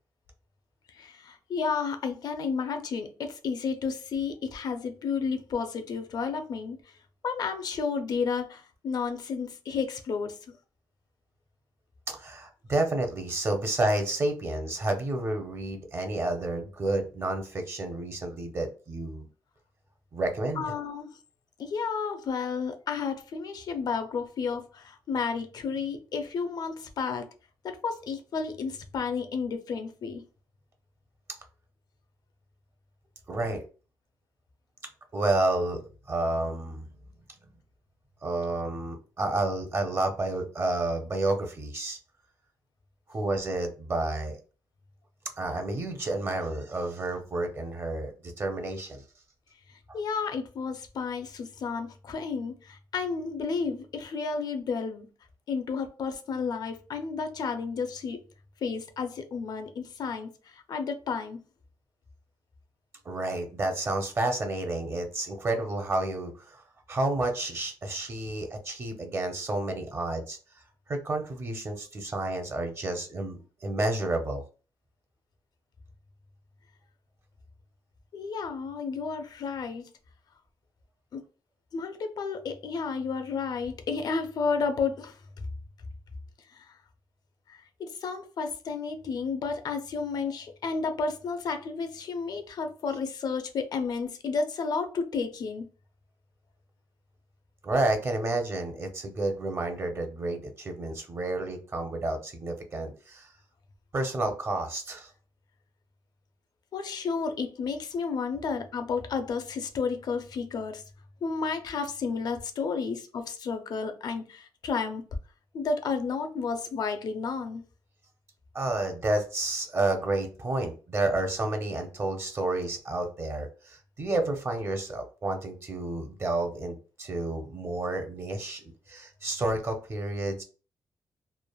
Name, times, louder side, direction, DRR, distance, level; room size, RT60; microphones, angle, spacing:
voice 1, 0.9-6.8 7.2-10.4 20.6-21.1 21.6-27.3 27.6-30.2 49.9-55.1 55.5-58.2 58.6-61.4 78.1-79.9 81.1-81.2 81.7-85.2 86.6-86.7 87.5-95.7 106.7-110.8 111.2-115.0 115.5-117.6, left 5 dB, 60° left, 7 dB, 0.5 m, -32 dB
voice 2, 12.1-19.3 20.1-20.6 33.3-33.6 35.1-35.8 36.1-36.9 38.2-42.0 43.1-44.4 45.4-49.0 49.9-50.0 63.1-66.6 66.9-70.4 70.9-73.4 73.6-74.4 97.6-103.3 103.9-105.1 118.5-130.4, right 2 dB, 35° right, 4 dB, 0.6 m, -30 dB
3.2 x 2.1 x 2.2 m, 0.36 s
cardioid pair, 115°, 8 cm